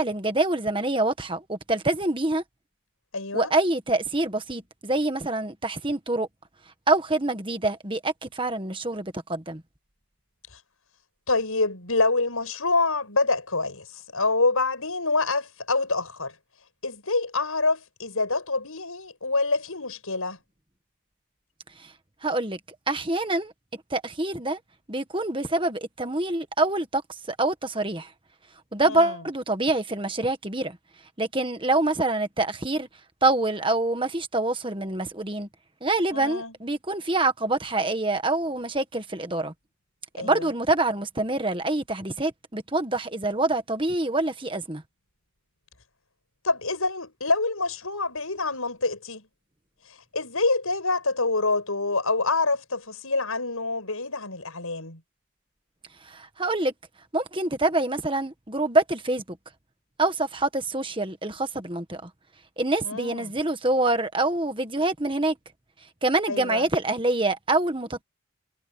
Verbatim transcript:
فعلا جداول زمنية واضحة وبتلتزم بيها، ايوه وأي تأثير بسيط زي مثلا تحسين طرق أو خدمة جديدة بيأكد فعلا إن الشغل بيتقدم. طيب لو المشروع بدأ كويس وبعدين وقف او اتأخر، ازاي اعرف اذا ده طبيعي ولا في مشكلة؟ هقولك أحيانا التأخير ده بيكون بسبب التمويل أو الطقس أو التصاريح، وده امم برضو طبيعي في المشاريع الكبيرة. لكن لو مثلا التأخير طول أو مفيش تواصل من المسؤولين، غالبا امم بيكون في عقبات حقيقية أو مشاكل في الإدارة. برضو ايوه المتابعة المستمرة لأي تحديثات بتوضح إذا الوضع طبيعي ولا في أزمة. طب اذا الم- لو المشروع بعيد عن منطقتي، ازاي اتابع تطوراته او اعرف تفاصيل عنه بعيد عن الاعلام؟ هقولك ممكن تتابعي مثلا جروبات الفيسبوك أو صفحات السوشيال الخاصة بالمنطقة، الناس امم بينزلوا صور أو فيديوهات من هناك. كمان ايوه الجمعيات الأهلية أو المتطوعين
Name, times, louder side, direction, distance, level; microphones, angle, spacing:
voice 1, 0.0-2.4 3.3-6.3 6.9-9.6 21.8-21.9 22.2-22.6 22.9-23.5 23.9-24.6 24.9-27.0 27.3-28.1 28.7-30.8 31.2-32.9 33.2-35.5 35.8-39.5 40.1-44.8 56.0-56.7 57.1-59.4 60.0-62.1 62.6-65.3 66.0-68.0, right 2 dB, 25° right, 1.6 m, -26 dB
voice 2, 3.1-3.5 11.3-13.9 14.1-16.3 16.8-20.4 28.8-29.2 36.1-36.5 40.2-40.5 46.4-49.2 50.1-55.0 62.8-63.3 66.3-66.6, left 3 dB, 85° left, 7.6 m, -26 dB
head